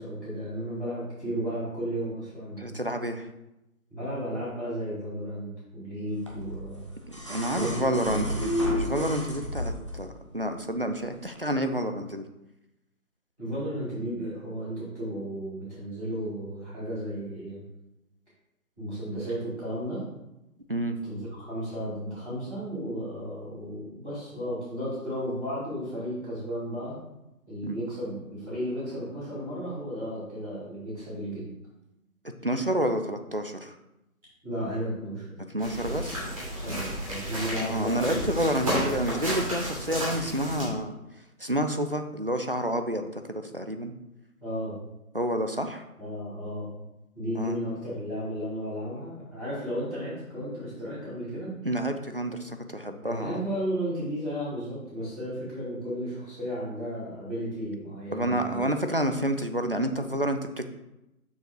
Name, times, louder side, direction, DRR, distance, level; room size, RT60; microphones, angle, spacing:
voice 1, 0.0-2.7 3.9-6.8 7.5-8.3 13.4-17.6 18.8-20.0 21.0-27.0 27.5-31.4 34.4-35.2 36.6-38.2 44.4-44.8 46.0-46.7 47.1-51.5 53.0-58.6, equal, ahead, -23 dB, 1.0 m, -34 dB
voice 2, 2.6-3.3 7.3-12.2 20.7-21.0 27.6-27.8 32.4-33.7 35.5-36.3 37.6-41.0 41.4-43.9 45.1-45.8 47.4-47.6 51.6-53.4 58.1-60.6, right 1 dB, 40° right, 7 dB, 0.5 m, -29 dB
sound 1, 6.3-10.0 11.3-11.4, left 1 dB, 20° left, 0.7 m, -31 dB
sound 2, 35.6-40.7, equal, 20° right, 2.4 m, -32 dB
6.6 x 4.8 x 4.8 m, 0.92 s
figure-of-eight pair, 155°, 44 cm